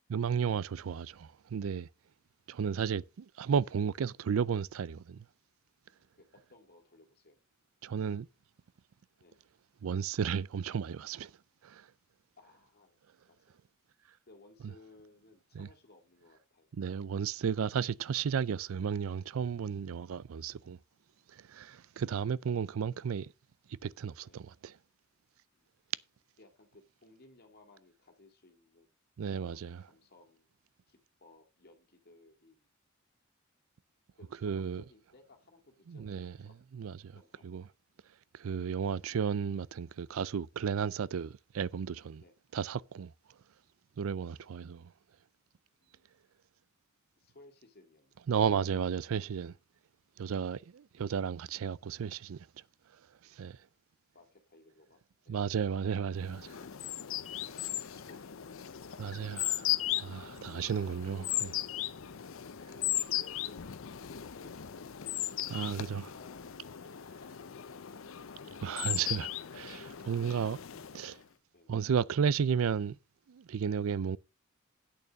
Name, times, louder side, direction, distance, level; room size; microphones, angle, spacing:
voice 1, 0.1-1.9 2.5-3.0 3.4-5.2 7.8-8.3 9.8-11.3 11.6-11.8 15.5-15.7 16.8-20.8 21.5-23.3 23.8-24.7 29.2-29.8 34.4-34.8 35.9-36.3 36.7-37.1 37.4-37.6 38.4-42.2 42.5-43.1 44.0-44.9 48.3-49.5 50.2-52.5 53.4-53.6 55.3-56.6 59.0-61.2 65.5-66.0 68.6-69.3 69.5-70.6 70.9-71.2 71.7-73.0 73.3-74.2, right 7 dB, 80° right, 0.4 m, -33 dB
voice 2, 2.7-3.1 5.9-7.4 9.2-9.4 12.4-13.0 13.3-13.5 14.3-16.7 17.0-17.3 19.7-19.8 24.2-24.5 25.5-25.7 26.4-29.0 29.3-30.5 30.9-32.7 34.2-36.6 37.1-37.4 38.6-38.8 42.2-42.4 45.8-46.3 47.2-48.4 52.2-52.3 54.1-55.4 57.9-59.4 60.6-62.3 62.6-65.0 66.1-69.2 71.5-71.8 73.7-73.9, left 2 dB, 50° left, 2.3 m, -60 dB
sound 1, 56.3-71.2, left 13 dB, 70° left, 0.6 m, -37 dB
8.7 x 6.7 x 5.2 m
head